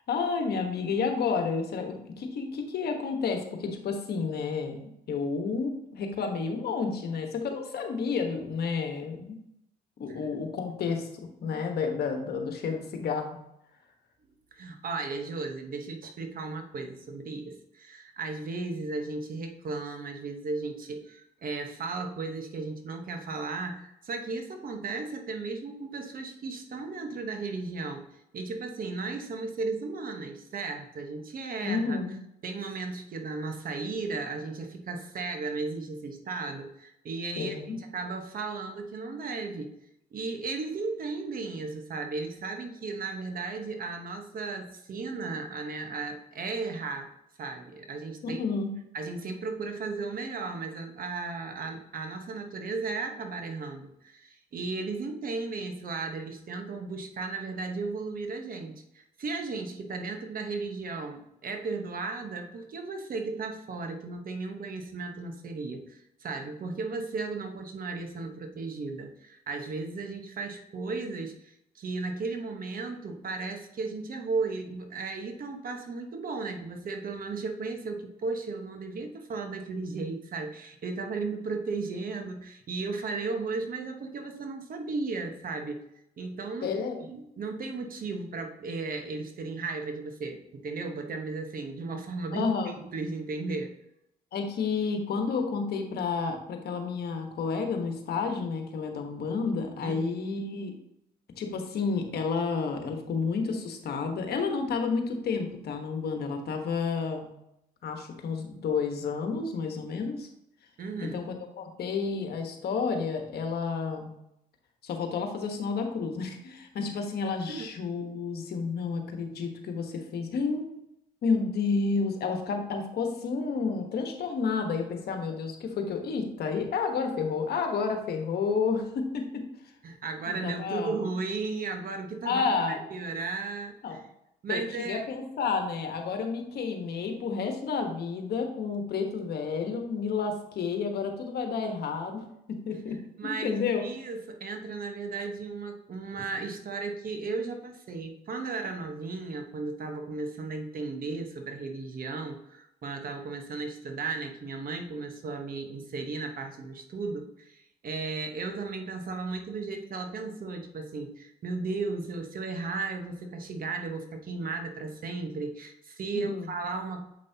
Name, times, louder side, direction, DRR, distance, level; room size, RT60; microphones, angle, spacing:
voice 1, 0.1-9.4 10.0-13.4 31.6-32.2 37.4-37.8 48.2-48.7 86.6-87.1 92.3-92.7 94.3-100.8 101.4-107.3 107.8-110.3 111.0-114.1 114.8-120.7 121.2-129.4 130.3-131.0 132.2-132.8 133.8-134.0 134.5-143.8 166.1-166.4, left 5 dB, 65° left, 4 dB, 1.2 m, -30 dB
voice 2, 14.5-32.0 32.4-39.8 40.1-47.1 47.4-48.4 48.9-85.9 86.2-86.7 87.1-92.5 92.9-93.8 99.8-100.0 110.8-111.2 117.5-117.7 129.8-134.1 134.4-135.0 143.2-167.1, right 3 dB, 55° right, 5 dB, 1.1 m, -35 dB
7.5 x 5.4 x 2.8 m, 0.79 s
supercardioid pair, 70°, 18 cm